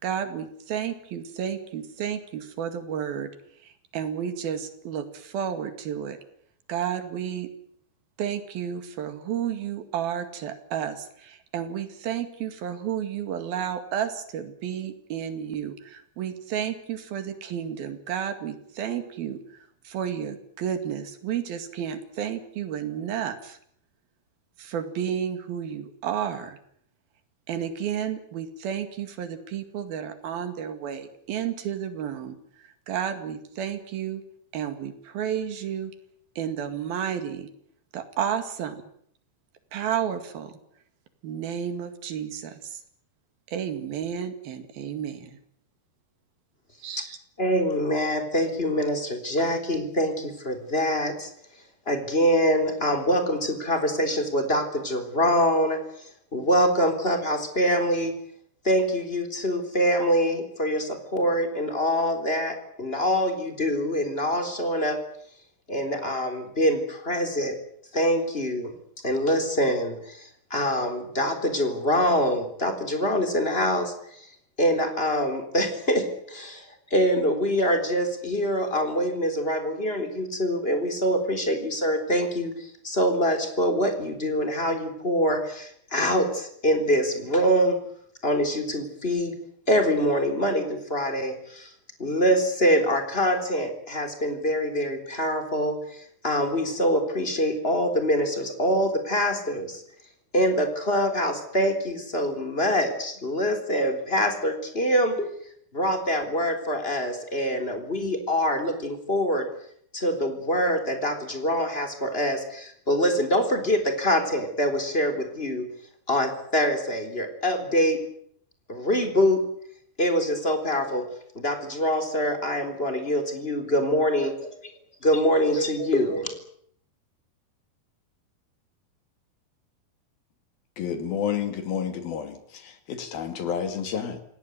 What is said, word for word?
God, we thank you, thank you, thank you for the word, and we just look forward to it. God, we thank you for who you are to us, and we thank you for who you allow us to be in you. We thank you for the kingdom. God, we thank you for your goodness. We just can't thank you enough for being who you are. And again, we thank you for the people that are on their way into the room. God, we thank you and we praise you in the mighty, the awesome, powerful name of Jesus. Amen and amen. Amen. Thank you, Minister Jackie. Thank you for that. Again, um, welcome to Conversations with Doctor Jerome. Welcome, Clubhouse family. Thank you, YouTube family, for your support and all that, and all you do, and all showing up and um, being present. Thank you. And listen, um, Doctor Jerome, Doctor Jerome is in the house, and um, and we are just here um, waiting his arrival here on the YouTube, and we so appreciate you, sir. Thank you so much for what you do and how you pour out in this room on this YouTube feed every morning, Monday through Friday. Listen, our content has been very, very powerful. Um, we so appreciate all the ministers, all the pastors in the Clubhouse. Thank you so much. Listen, Pastor Kim brought that word for us, and we are looking forward to the word that Doctor Jerome has for us. But listen, don't forget the content that was shared with you on Thursday, your update, reboot. It was just so powerful. Doctor Jerome, sir, I am going to yield to you. Good morning. Good morning to you. Good morning, good morning, good morning. It's time to rise and shine.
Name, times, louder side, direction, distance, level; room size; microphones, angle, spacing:
voice 1, 0.0-3.3 3.6-6.2 6.7-7.5 8.2-19.4 19.9-23.6 24.6-26.6 27.5-32.4 32.9-34.2 34.5-35.9 36.4-37.5 37.9-38.8 39.7-40.6 41.2-42.8 43.5-45.4 46.8-47.2, right 9 dB, 75° right, 4.0 m, -31 dB
voice 2, 47.4-51.3 51.9-58.1 58.6-65.0 65.7-67.6 67.9-68.7 69.0-74.3 74.6-87.8 88.2-89.3 89.7-91.7 92.0-99.8 100.3-105.3 105.7-109.5 109.9-115.7 116.1-118.0 118.7-119.4 120.0-121.0 121.4-124.5 125.0-126.4, equal, 15° left, 3.7 m, -25 dB
voice 3, 130.8-134.2, left 8 dB, 75° left, 4.3 m, -30 dB
28.0 x 17.5 x 9.4 m
omnidirectional pair, 4.3 m